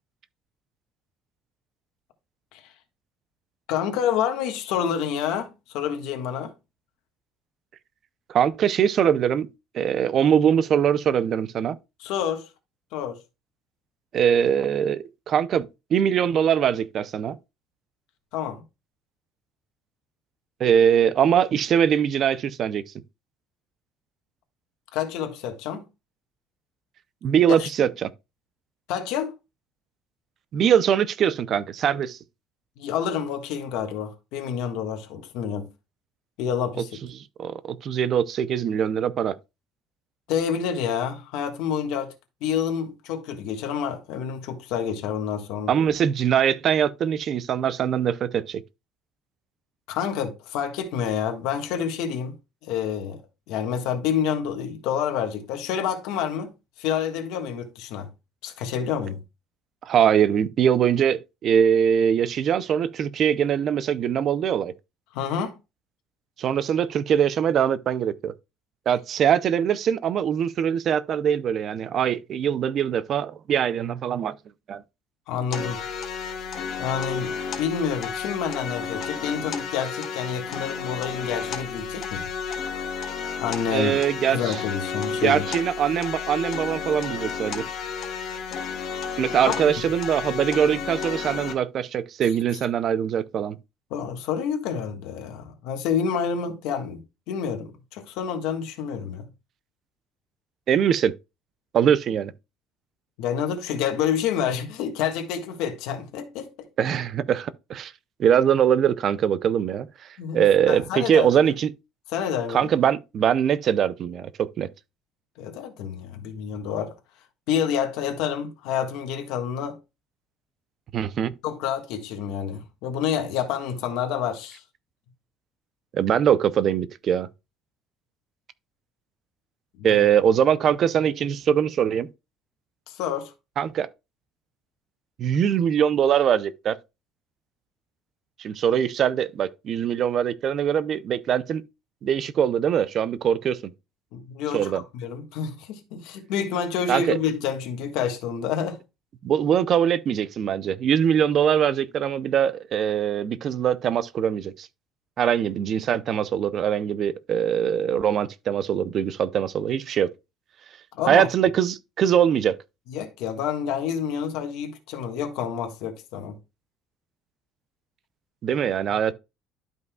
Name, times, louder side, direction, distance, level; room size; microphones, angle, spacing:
voice 1, 3.7-6.5 12.0-12.5 12.9-13.2 18.3-18.6 24.9-25.8 27.5-27.7 28.9-29.3 32.8-35.7 36.4-36.9 40.3-42.1 42.4-45.7 49.9-52.3 52.6-53.2 53.5-58.1 58.4-59.2 65.1-65.6 75.3-75.8 76.8-82.3 83.4-84.0 84.3-85.4 89.4-89.5 93.9-99.3 103.2-106.5 110.2-111.4 112.1-112.7 115.4-116.9 117.5-119.8 121.4-124.6 129.8-130.1 132.9-133.3 144.1-148.8 160.9-161.3 162.9-166.3, left 8 dB, 85° left, 1.4 m, -28 dB
voice 2, 8.3-9.5 9.7-11.8 14.1-17.4 20.6-22.8 27.2-28.1 30.5-32.2 37.2-39.3 45.7-48.6 59.9-64.7 66.4-68.3 68.9-74.4 74.7-74.8 83.7-84.5 85.2-87.6 89.2-93.6 100.7-101.1 101.7-102.3 106.8-107.9 108.2-109.9 110.3-111.7 112.5-114.7 120.9-121.3 125.9-127.3 129.8-132.1 133.6-133.9 135.2-136.8 138.4-141.6 142.0-143.6 144.5-144.8 146.9-147.2 149.2-154.7 155.2-160.1 161.1-162.6 168.4-169.1, right 8 dB, 40° right, 0.5 m, -22 dB
sound 1, 75.5-91.5, left 6 dB, 45° left, 1.5 m, -32 dB
12.0 x 5.4 x 2.2 m
cardioid pair, 170°, 0 cm